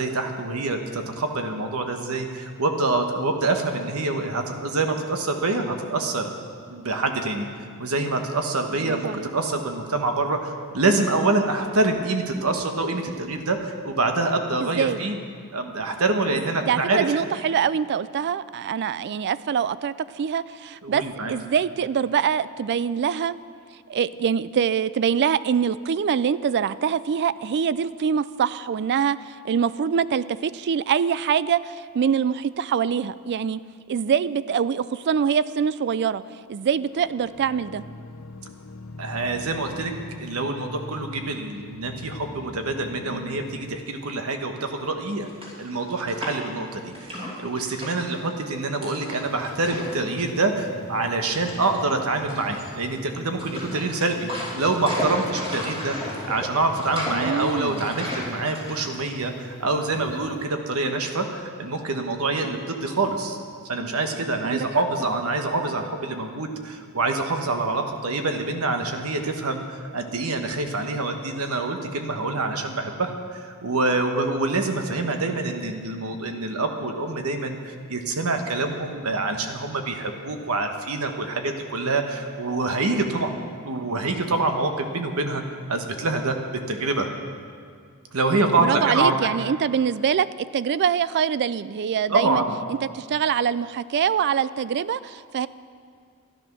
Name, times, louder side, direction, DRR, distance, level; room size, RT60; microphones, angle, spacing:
voice 1, 0.0-6.3 6.7-7.5 7.8-15.2 15.5-17.1 20.8-21.4 39.0-39.9 40.2-45.3 45.6-56.0 56.3-63.4 63.6-69.6 69.9-83.3 83.6-85.4 85.7-87.1 88.1-89.1 92.1-92.5, right 3 dB, 75° right, 5 dB, 1.2 m, -26 dB
voice 2, 8.8-9.3 14.6-15.0 16.3-16.4 16.7-21.0 21.3-23.3 23.9-33.6 33.9-36.2 36.5-37.8 57.1-57.9 64.4-64.7 88.6-92.4 92.7-95.5, right 7 dB, 50° right, 17 dB, 0.3 m, -24 dB
sound 1, 36.8-43.8, left 2 dB, 75° left, 0.8 m, -41 dB
sound 2, 45.2-46.6 46.9-48.1 48.8-50.0 50.3-50.5 51.3-51.8 52.3-52.9 53.4-59.3, left 1 dB, 25° right, 2.9 m, -33 dB
sound 3, 49.2-60.5, left 1 dB, 5° left, 0.6 m, -42 dB
12.5 x 10.5 x 6.1 m, 2.1 s
head